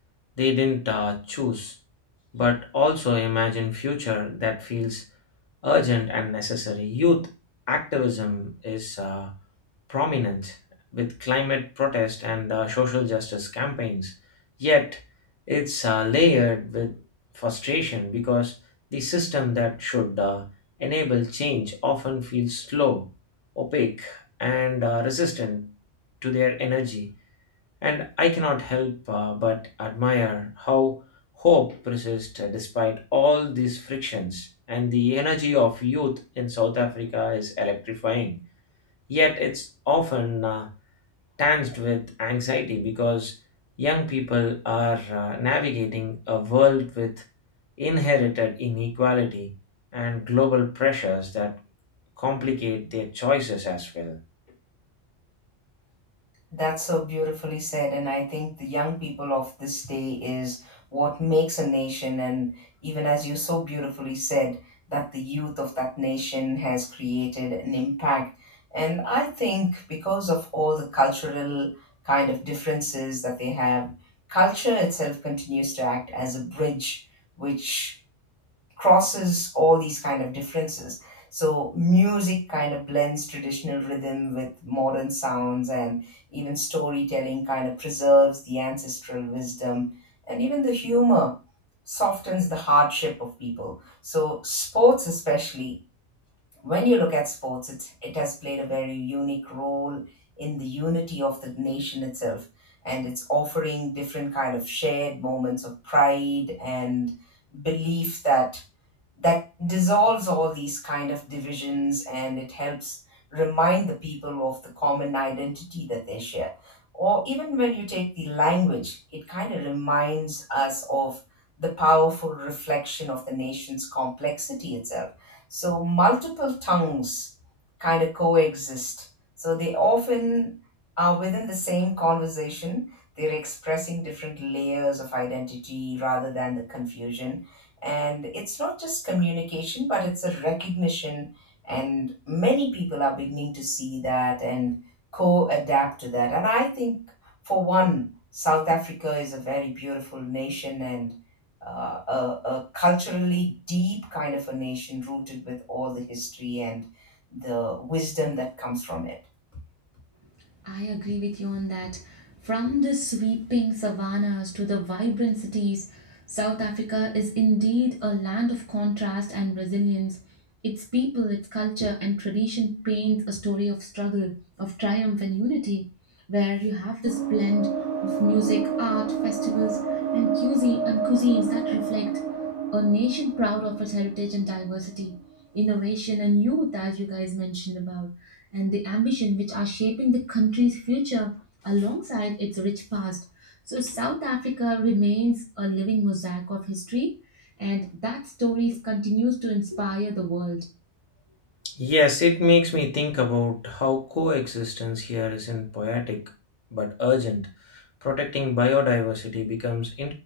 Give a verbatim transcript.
they didn't uh, choose, but also imagine future that feels urgent and necessary. Youth activism is uh, prominent with climate protest and uh, social justice campaigns. Yet it's uh, layered with frustration because the system that should uh, enable change often feels slow, opaque, and uh, resistant to their energy. And I cannot help uh, but admire how hope persists despite all these frictions. And the energy of youth in South Africa is electrifying. Yet it's often uh, tinged with anxiety because young people are uh, navigating a world with inherited inequality and global pressures that complicate their choices as well. That's so beautifully said. And I think the young people of this day is what makes a nation. And even as you so beautifully said, that the youth of that nation has created an impact. And I think because of all the cultural kind of differences that they have, culture itself continues to act as a bridge which crosses all these kind of differences. So music kind of blends traditional rhythm with modern sounds, and even storytelling kind of preserves the ancestral wisdom, and even the humor softens the hardship of people. So sports especially, when you look at sports, it, it has played a very unique role in the unity of the nation itself. And it's offering different kind of shared moments of pride and belief that that dissolves all these kind of divisions, and it helps remind the people of the common identity that they share. Or even when you take the language, it kind of reminds us of the powerful reflection of the nation's complexity itself. So multiple tongues kind of coexist. So they often are within the same conversation. They're expressing different layers of identity rather than the confusion. And it's not just communication, but it's a recognition. And many people are beginning to see that and co adapt to that. And I think, for one, South Africa is a very beautiful nation, and uh, a, a culturally deep kind of a nation rooted with all the history and the wisdom that comes from it. I agree with you on that. From the sweeping savannas to the vibrant cities, South Africa is indeed a land of contrast and resilience. Its people, its culture, and tradition paint a story of struggle, of triumph, and unity, where you have this blend of music, art, festivals, and cuisine and cuisines that reflect a nation proud of its heritage and diversity, innovation, and youth, as you guys mentioned about, and the ambition which are shaping the country's future alongside its rich past. So, South Africa remains a living mosaic of history, and that story continues to inspire the world. Yes, it makes me think about how coexistence here isn't poetic but urgent. Protecting biodiversity becomes in-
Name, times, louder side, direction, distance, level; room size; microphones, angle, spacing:
voice 1, 0.4-1.7 2.3-5.0 5.6-7.3 7.7-9.3 9.9-10.6 10.9-14.1 14.6-15.0 15.5-16.9 17.3-18.5 18.9-20.5 20.8-23.1 23.6-25.7 26.2-27.1 27.8-31.0 31.4-38.4 39.1-40.7 41.4-43.3 43.8-47.2 47.8-49.5 49.9-51.6 52.2-54.1 201.6-206.3 206.7-210.1, left 5 dB, 45° left, 0.8 m, -24 dB
voice 2, 56.5-62.5 62.8-64.5 64.9-68.3 68.7-71.7 72.0-73.9 74.3-77.0 77.4-77.9 78.8-89.9 90.3-91.3 91.9-93.7 94.0-95.7 96.6-100.0 100.4-102.4 102.8-107.1 107.5-108.5 109.2-112.9 113.3-121.2 121.6-127.3 127.8-129.0 129.4-130.5 131.0-132.8 133.2-137.4 137.8-141.3 141.6-144.7 145.1-147.0 147.5-151.1 151.6-156.8 157.3-159.2, equal, 25° left, 1.7 m, -25 dB
voice 3, 160.6-170.2 170.6-175.9 176.3-182.1 182.7-185.1 185.5-191.3 191.6-197.1 197.6-200.7, equal, 30° right, 0.8 m, -26 dB
sound 1, 177.0-185.2, right 8 dB, 80° right, 1.3 m, -29 dB
3.3 x 2.5 x 2.8 m
omnidirectional pair, 1.2 m